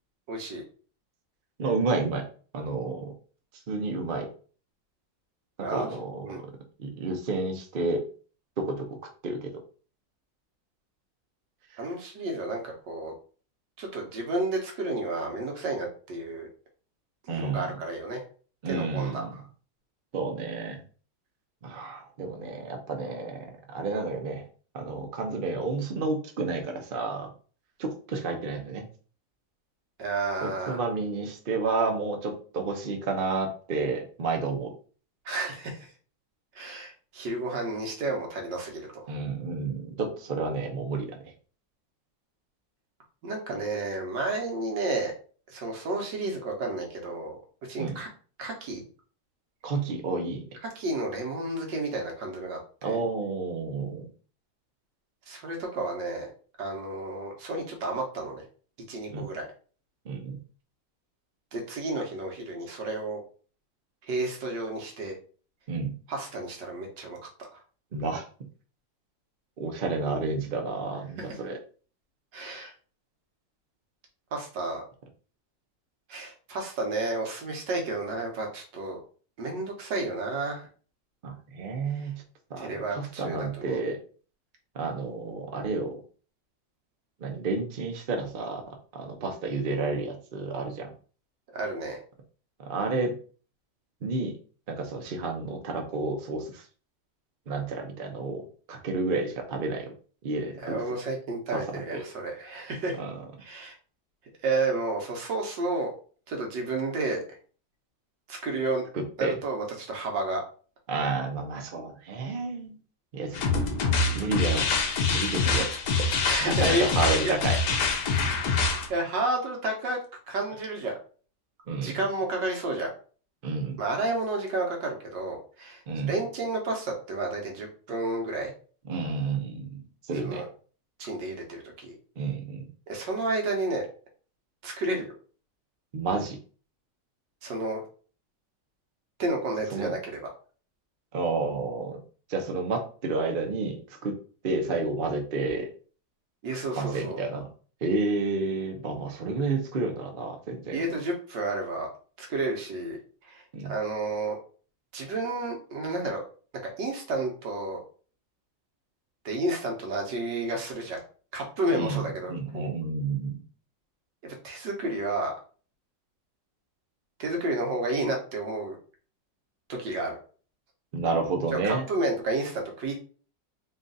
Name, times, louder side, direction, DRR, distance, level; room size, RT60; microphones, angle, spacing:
voice 1, 0.3-0.6 5.6-5.9 6.2-6.4 11.8-13.1 13.8-16.5 17.3-18.2 18.7-19.2 30.0-30.8 35.2-35.9 36.5-39.2 43.2-45.1 45.5-47.4 47.7-48.1 48.4-48.8 50.7-53.0 55.3-56.3 56.6-58.4 58.9-59.5 61.5-63.2 64.0-65.2 66.1-67.2 72.3-72.7 74.3-74.8 76.1-79.0 79.4-80.7 81.9-82.1 82.6-83.8 91.5-92.0 100.6-103.0 103.4-103.7 104.4-106.0 106.3-107.2 108.3-108.8 109.2-110.4 115.3-115.4 116.2-116.9 117.2-117.4 118.2-118.5 118.9-120.0 120.3-120.9 121.8-122.9 123.8-125.8 126.1-128.5 130.2-130.5 131.0-132.0 132.9-133.9 134.6-135.1 137.4-137.8 139.2-140.2 146.4-147.2 150.7-151.9 152.2-154.4 154.9-156.2 156.8-157.8 159.2-161.0 161.3-162.7 164.2-165.3 167.2-168.8 169.7-170.2 171.6-173.0, right 2 dB, 75° right, 1 dB, 1.7 m, -31 dB
voice 2, 1.6-2.3 2.5-3.1 3.7-4.3 5.7-6.4 6.8-8.0 8.6-9.0 9.2-9.6 17.3-17.7 18.6-19.3 20.1-20.8 21.6-24.4 24.7-27.3 27.8-28.9 30.4-34.7 39.1-41.2 47.8-48.0 49.6-50.4 52.8-54.1 59.1-59.3 60.1-60.4 65.7-65.9 67.9-68.2 69.6-71.6 81.2-82.2 82.5-84.0 84.7-86.0 87.2-90.9 92.6-93.2 94.0-94.4 94.7-96.6 97.5-98.4 98.7-99.9 100.2-100.8 101.5-102.0 103.0-103.2 108.9-109.3 110.9-112.8 113.1-113.7 114.1-114.7 115.1-115.6 116.4-117.6 121.7-122.0 123.4-123.8 125.9-126.1 128.9-130.4 132.2-132.7 135.9-136.4 139.7-139.9 141.1-142.0 142.3-144.1 144.4-145.7 146.7-147.5 147.8-150.8 153.5-153.7 161.7-163.4 170.9-171.9, right 3 dB, 55° right, 3 dB, 0.6 m, -30 dB
sound 1, 113.3-118.9, left 4 dB, 70° left, 1.3 m, -25 dB
3.8 x 2.4 x 3.9 m, 0.40 s
omnidirectional pair, 2.0 m